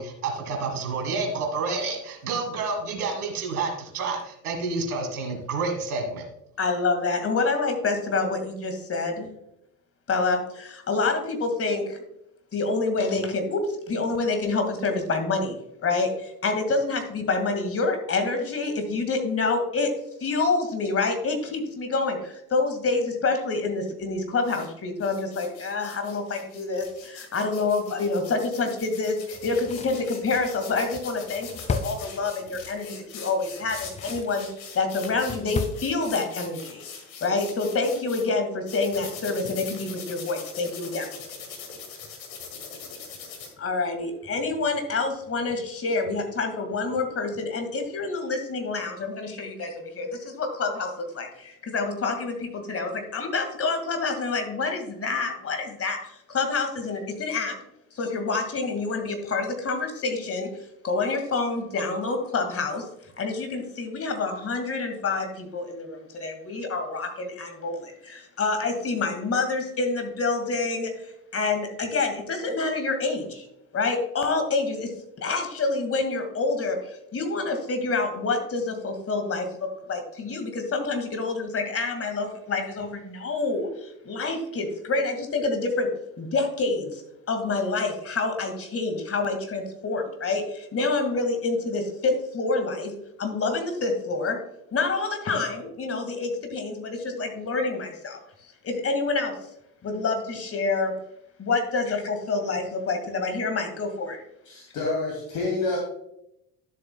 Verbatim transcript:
Africa Pops Rodeo Incorporated. Go, girl, you got me too hot to try. Thank you, Stars Tina. Great segment. I love that. And what I like best about what you just said, Bella, a lot of people think the only way they can, oops, the only way they can help and serve is by money, right? And it doesn't have to be by money. Your energy, if you didn't know, it fuels me, right? It keeps me going. Those days, especially in this in these clubhouse streets, where I'm just like, I don't know if I can do this. I don't know if, you know, such and such did this, you know, because we tend to compare ourselves. So I just want to thank you for all the love and your energy that you always have. And anyone that's around you, they feel that energy, right? So thank you again for saying that service, and it can be with your voice. Thank you again. Alrighty, anyone else want to share? We have time for one more person. And if you're in the listening lounge, I'm going to show you guys over here. This is what Clubhouse looks like. Because I was talking with people today. I was like, I'm about to go on Clubhouse. And they're like, what is that? What is that? Clubhouse is an, it's an app. So if you're watching and you want to be a part of the conversation, go on your phone, download Clubhouse. And as you can see, we have one hundred five people in the room today. We are rocking and rolling. Uh, I see my mother's in the building. And again, it doesn't matter your age. Right? All ages, especially when you're older, you want to figure out what does a fulfilled life look like to you, because sometimes you get older and it's like, ah, my life is over. No, life gets great. I just think of the different decades of my life, how I changed, how I transformed, right? Now I'm really into this fifth floor life. I'm loving the fifth floor. Not all the time, you know, the aches, the pains, but it's just like learning myself. If anyone else would love to share, what does a fulfilled life look like to them? I hear a mic. Go for it. Stars Tina,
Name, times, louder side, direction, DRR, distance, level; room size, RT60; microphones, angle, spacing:
voice 1, 0.0-6.3, right 4 dB, 80° right, 3 dB, 1.8 m, -29 dB
voice 2, 6.6-9.3 10.1-12.0 12.5-19.9 20.2-34.5 34.7-36.8 37.2-41.1 43.6-57.6 57.9-60.5 60.8-62.9 63.2-73.5 73.7-74.9 75.2-85.9 86.2-87.0 87.3-92.9 93.2-94.4 94.7-98.2 98.6-99.4 99.8-100.9 101.4-104.2, left 3 dB, 30° left, 6 dB, 2.1 m, -27 dB
sound 1, 24.4-24.7 25.0-38.3 38.7-43.5, left 6 dB, 70° left, 1.9 m, -41 dB
Drawer open or close, 29.3-32.6 33.5-34.4 34.8-35.8 36.1-36.2, left 5 dB, 15° left, 0.5 m, -35 dB
voice 3, 104.4-105.8, left 3 dB, 50° left, -2 dB, 2.6 m, -28 dB
12.5 x 7.5 x 2.3 m, 0.79 s
hypercardioid pair, 65°, 43 cm